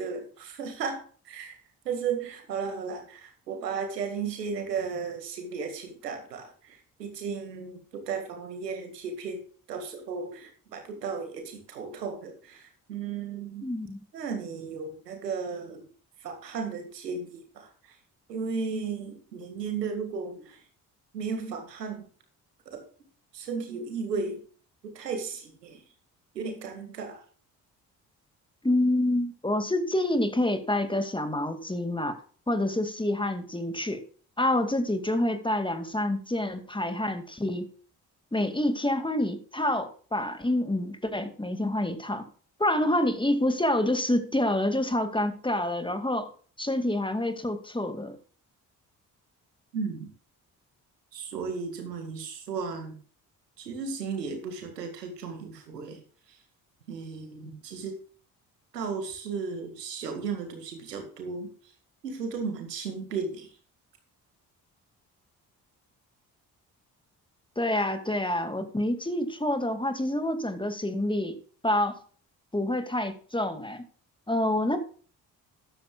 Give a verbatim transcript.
但是好了好了，我把它加进去那个行李的清单吧。毕竟不带防蚊液和贴片，到时候买不到也挺头痛的。嗯，嗯。那你有那个防汗的建议吗？因为黏黏的，如果没有防汗，呃，身体有异味，不太行诶，有点尴尬。嗯，我是建议你可以带一个小毛巾嘛，或者是吸汗巾去。啊，我自己就会带两三件排汗 T，每一天换一套吧。嗯嗯，对，每一天换一套，不然的话你衣服下午就湿掉了，就超尴尬了，然后身体还会臭臭的。嗯，所以这么一算，其实行李也不需要带太重衣服诶。嗯，其实倒是小样的东西比较多，衣服都蛮轻便的。对呀，对呀，我没记错的话，其实我整个行李包不会太重诶。呃，我那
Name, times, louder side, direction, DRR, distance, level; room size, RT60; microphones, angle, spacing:
voice 1, 0.0-1.6 1.9-9.4 9.7-13.6 14.1-15.9 16.2-17.7 18.3-20.6 21.1-22.1 22.7-22.8 23.3-24.4 24.8-25.8 26.3-27.2 49.7-50.1 51.1-53.0 53.6-56.0 56.3-56.4 56.9-57.9 58.7-61.5 62.0-63.5, right 5 dB, 80° right, 5 dB, 2.1 m, -35 dB
voice 2, 13.6-14.0 28.6-32.2 32.5-34.0 34.4-37.7 38.3-42.3 42.6-46.3 46.6-48.2 67.6-71.4 71.6-72.0 72.5-73.8 74.3-74.8, left 1 dB, 10° left, 8 dB, 2.2 m, -27 dB
13.0 x 12.0 x 2.4 m, 0.42 s
figure-of-eight pair, 40°, 48 cm